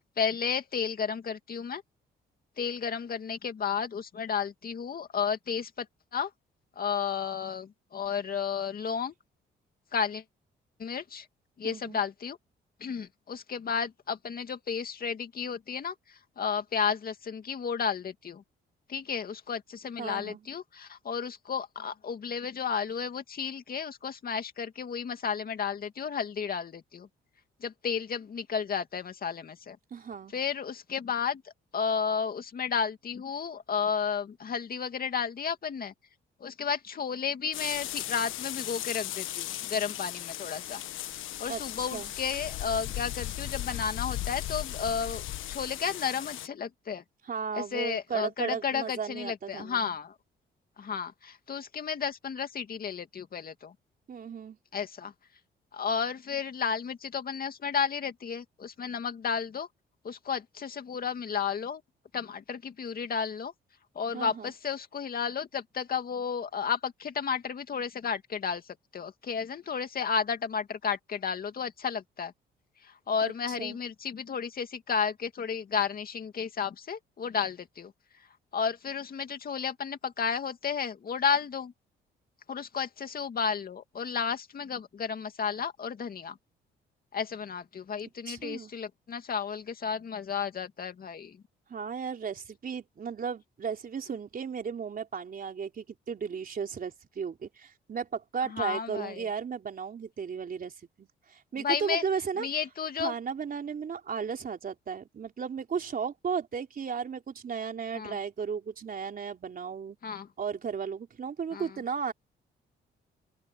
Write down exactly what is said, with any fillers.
पहले तेल गरम करती हूँ मैं। तेल गरम करने के बाद उसमें डालती हूँ अ, तेज पत्ता, अ, और अ, लौंग, काली मिर्च, ये सब हम्म। डालती हूँ। उसके बाद अपन ने जो पेस्ट रेडी की होती है ना, अ, प्याज लहसुन की, वो डाल देती हूँ। ठीक है, उसको अच्छे से मिला हाँ हाँ। लेती हूँ। और उसको अ, उबले हुए जो आलू है वो छील के उसको स्मैश करके वही मसाले में डाल देती हूँ और हल्दी डाल देती हूँ, जब तेल जब निकल जाता है मसाले में से। हाँ। फिर उसके बाद अ, उसमें डालती हूँ, अ, हल्दी वगैरह डाल दिया अपन ने। उसके बाद छोले भी मैं थी- रात में भिगो के रख देती हूँ गर्म पानी में थोड़ा सा। और सुबह अच्छा। उठ के अ, क्या करती हूँ, जब बनाना होता है तो अ, छोले क्या नरम अच्छे लगते हैं, हाँ, ऐसे वो अ, कड़क कड़क कड़क कड़क मज़ा अच्छे नहीं नहीं आता लगते हैं। खाने में। हाँ। हाँ, तो उसके मैं दस पंद्रह सीटी ले लेती हूँ पहले तो, हम्म हम्म। ऐसा। और फिर लाल मिर्ची तो अपन ने उसमें डाली रहती है, उसमें नमक डाल दो। उसको अच्छे से पूरा मिला लो। टमाटर की प्यूरी डाल लो। और हाँ हाँ। वापस से उसको हिला लो जब तक का वो अ, आप अक्खे टमाटर भी थोड़े से काट के डाल सकते हो, अक्खे एज इन थोड़े से आधा टमाटर काट के डाल लो तो अच्छा लगता है। और मैं अच्छा। हरी मिर्ची भी थोड़ी सी ऐसी काट के थोड़ी गार्निशिंग के हिसाब से वो डाल देती हूँ। और फिर उसमें जो छोले अपन ने पकाए होते हैं वो डाल दो। और उसको अच्छे से उबाल लो, और लास्ट में ग- गरम मसाला और धनिया। ऐसे बनाती हूँ भाई, इतनी अच्छा। टेस्टी लगती है ना, चावल के साथ मजा आ जाता है भाई। हाँ यार, रेसिपी मतलब रेसिपी सुन के ही मेरे मुंह में पानी आ गया कि कितनी डिलीशियस रेसिपी होगी। मैं पक्का ट्राई हाँ करूंगी भाई। यार, मैं बनाऊंगी तेरी वाली रेसिपी। मेरे को भाई तो मैं मतलब ऐसे ना मैं ये तू जो खाना बनाने में ना आलस आ जाता है। मतलब मेरे को शौक बहुत है कि यार मैं कुछ नया नया हाँ ट्राई करूँ, कुछ नया नया बनाऊं हाँ और घर वालों को खिलाऊं, पर मेरे को हाँ। इतना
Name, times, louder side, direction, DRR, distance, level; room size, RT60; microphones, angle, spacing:
voice 1, 0.2-1.8 2.6-5.9 6.1-6.3 6.8-9.1 9.9-10.2 10.8-11.3 11.6-12.4 12.8-18.4 18.9-27.1 27.6-29.8 30.3-31.4 31.7-35.9 36.4-40.8 41.4-47.0 47.5-50.1 50.8-53.7 54.7-55.1 55.7-59.7 60.0-61.8 62.1-63.5 63.9-68.6 68.9-72.3 72.8-77.9 78.5-81.7 82.5-86.4 87.1-91.4 98.5-99.3 101.6-102.0 102.4-103.1 107.9-108.2 110.0-110.3 111.5-111.7, left 6 dB, 50° left, 2.4 m, -32 dB
voice 2, 11.6-12.0 20.0-20.5 29.9-30.3 41.5-42.1 47.3-50.0 54.1-54.6 64.1-64.5 73.2-73.3 73.6-73.8 88.3-88.7 91.7-100.7 101.0-102.5 103.0-110.0 110.4-112.1, right 6 dB, 45° right, 3.8 m, -35 dB
sound 1, 37.5-46.5, left 13 dB, 85° left, 1.4 m, -37 dB
open air
cardioid pair, 90°, 20 cm